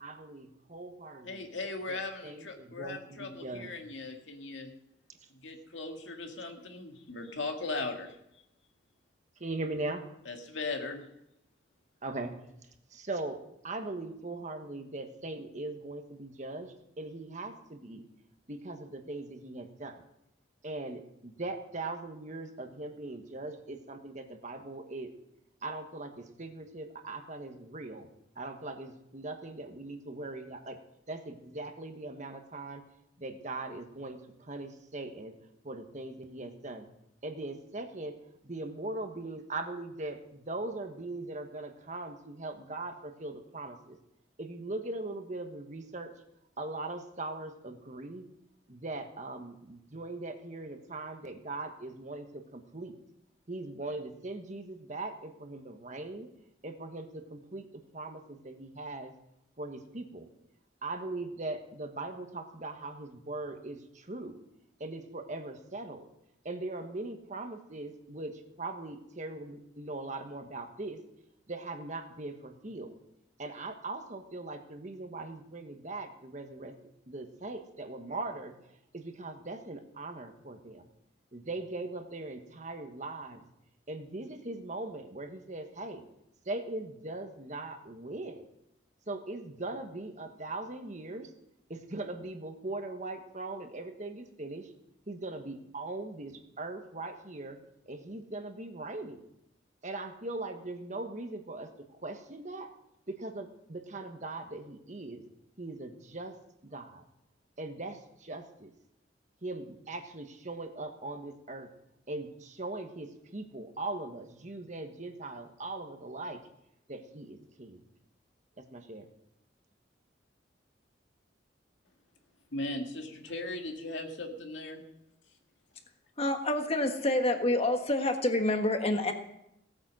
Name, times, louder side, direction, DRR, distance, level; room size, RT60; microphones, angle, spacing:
voice 1, 0.0-1.4 1.9-3.7 9.4-10.0 12.0-12.3 12.9-18.1 18.5-20.0 20.6-25.1 25.6-28.1 28.3-30.8 31.1-32.8 33.2-35.3 35.6-36.9 37.2-38.2 38.4-44.0 44.4-46.1 46.6-48.2 48.7-52.9 53.5-56.3 56.6-57.7 57.9-59.1 59.6-60.3 60.8-64.4 64.8-66.1 66.4-71.0 71.5-72.9 73.4-76.8 77.1-78.5 78.9-80.8 81.3-83.4 83.9-86.0 86.4-88.5 89.1-91.3 91.7-94.7 95.1-97.6 97.9-99.2 99.8-102.7 103.1-105.2 105.6-106.4 106.7-107.1 107.6-108.7 109.4-111.7 112.1-116.4 116.9-117.8 118.6-119.0, right 2 dB, 40° right, 6 dB, 1.4 m, -40 dB
voice 2, 1.2-4.7 5.3-8.2 10.3-11.1 122.5-124.8, left 2 dB, 85° left, 3 dB, 2.1 m, -38 dB
voice 3, 126.2-129.1, left 1 dB, 35° left, 6 dB, 1.5 m, -27 dB
18.0 x 8.8 x 6.3 m, 0.80 s
head